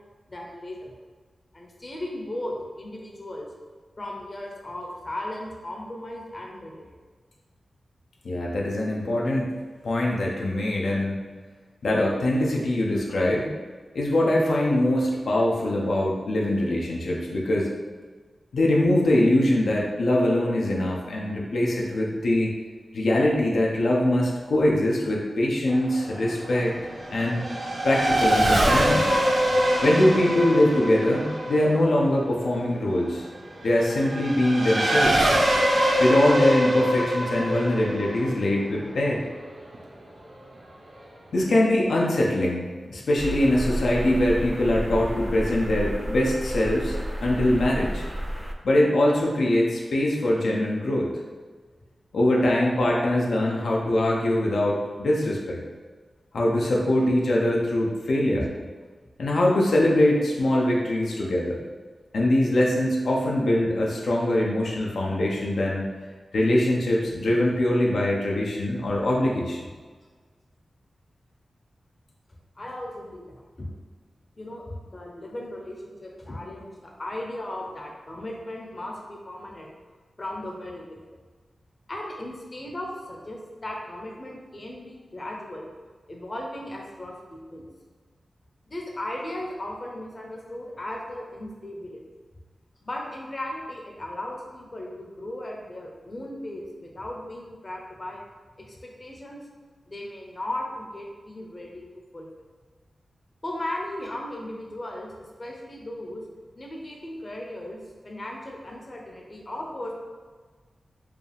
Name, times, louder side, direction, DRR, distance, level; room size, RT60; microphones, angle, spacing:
voice 1, 0.3-0.9 1.5-3.5 4.0-6.9 58.4-58.5 72.3-73.7 74.4-79.7 80.2-81.1 81.9-85.7 86.1-87.7 88.7-92.0 92.8-98.2 98.6-99.4 99.9-101.9 102.1-102.3 103.4-106.2 106.6-109.9, left 1 dB, 35° left, -1 dB, 0.7 m, -36 dB
voice 2, 8.2-9.5 9.8-11.2 11.8-13.6 13.9-17.7 18.5-22.5 22.9-27.4 27.8-29.1 29.8-33.3 33.6-35.3 36.0-39.2 41.3-48.1 48.6-51.1 52.1-55.6 56.3-58.4 59.2-61.6 62.1-65.9 66.3-69.6, left 1 dB, 85° left, -3 dB, 0.6 m, -23 dB
Race car auto racing / Accelerating revving vroom, 25.7-39.8, right 1 dB, 60° right, 0.8 m, -25 dB
sound 1, 43.2-48.5, equal, 15° right, 0.4 m, -31 dB
4.8 x 2.4 x 3.4 m, 1.4 s
wide cardioid pair, 95°, 0 cm